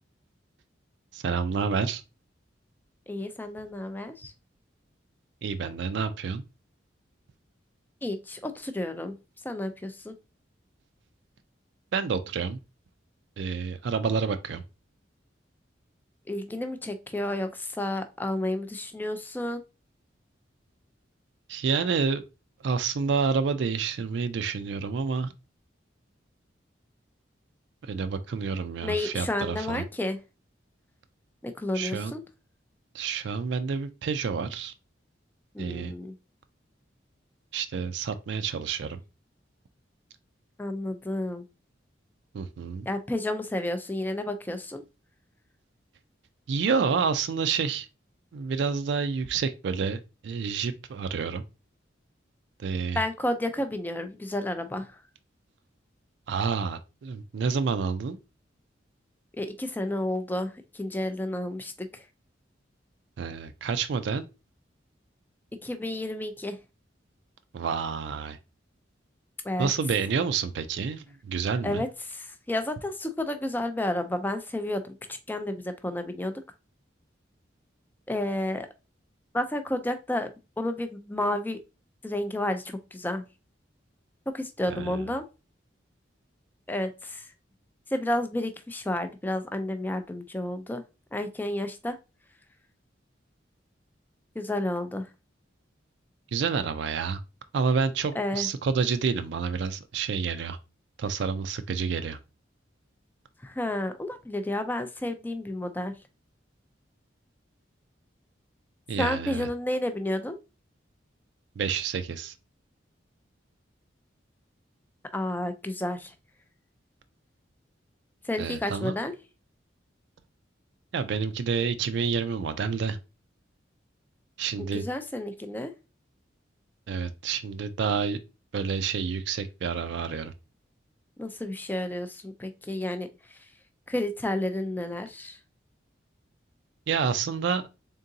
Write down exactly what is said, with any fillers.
Selam, ne haber? İyi, senden ne haber? İyi ben de. Ne yapıyorsun? Hiç, oturuyorum. Sen ne yapıyorsun? Ben de oturuyorum. Ee, arabalara bakıyorum. İlgini mi çekiyor yoksa almayı mı düşünüyorsun? Yani aslında araba değiştirmeyi düşünüyorum ama öyle bakınıyorum ya Ne, şu fiyatlara an ne falan. var ki? Ne Şu an kullanıyorsun? şu an bende bir Peugeot var. Ee, Hmm, işte satmaya çalışıyorum. anladım. Hı hı. Ya Peugeot mu seviyorsun? Yine ne bakıyorsun? Yo aslında şey biraz daha yüksek böyle e, Jeep arıyorum. Ee, Ben Kodiaq'a biniyorum. Güzel araba. aa ne zaman aldın? E, iki sene oldu. İkinci elden almıştık. Ee, kaç model? iki bin yirmi iki. Vay. Nasıl Evet. beğeniyor musun peki? Güzel mi? Evet. Ya zaten Skoda güzel bir araba. Ben seviyordum. Küçükken de biz hep ona biniyorduk. Ee, Zaten Kodiak'ta onun bir mavi rengi vardı, çok güzel. Çok istiyordum Ee, ondan. Evet. İşte biraz birikmiş vardı. Biraz annem yardımcı oldu. Erken yaşta. Güzel oldu. güzel araba ya. Ama ben çok Ee, Skodacı değilim. Bana biraz şey geliyor. Tasarımı sıkıcı geliyor. ha, olabilir ya. Ben sevdiğim bir model. Sen Yani evet. Peugeot'un neyine biniyordun? beş yüz sekiz. Aa, güzel. Seninki Evet kaç ama model? ya benimki de iki bin yirmi model de. Şimdi Güzel seninki ne? evet şimdi daha böyle şey yüksek bir araba arıyorum. Nasıl bir şey arıyorsun peki? Yani kriterlerin neler? Ya aslında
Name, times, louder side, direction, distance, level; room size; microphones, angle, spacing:
voice 1, 1.1-2.0 5.4-6.4 11.9-12.6 13.4-14.6 21.5-22.2 22.6-25.3 27.8-29.8 31.7-32.1 32.9-34.7 35.6-35.9 37.5-39.0 42.3-42.9 46.5-47.9 48.3-51.4 52.6-53.0 56.3-58.2 63.2-64.2 67.5-68.4 69.6-71.8 84.7-85.0 96.3-97.2 97.5-100.6 101.0-102.2 108.9-109.5 111.6-112.3 118.4-119.0 120.9-123.0 124.4-124.9 126.9-128.2 128.5-130.3 136.9-137.6, right 5 dB, 70° right, 0.3 m, -29 dB
voice 2, 3.1-4.3 8.0-9.2 9.4-10.2 16.3-19.6 28.8-30.2 31.4-32.2 35.5-36.1 40.6-41.4 42.9-44.8 52.9-55.0 59.3-62.1 65.6-66.6 69.4-69.7 71.6-76.4 78.1-78.7 79.3-81.6 82.0-83.2 84.3-85.2 86.7-87.3 87.9-90.8 91.1-92.0 94.4-95.1 98.1-98.5 103.4-105.9 109.0-110.4 115.1-116.1 118.2-119.1 124.6-125.7 131.2-133.5 133.9-135.4, left 1 dB, 10° left, 0.4 m, -31 dB
3.8 x 3.7 x 2.7 m
head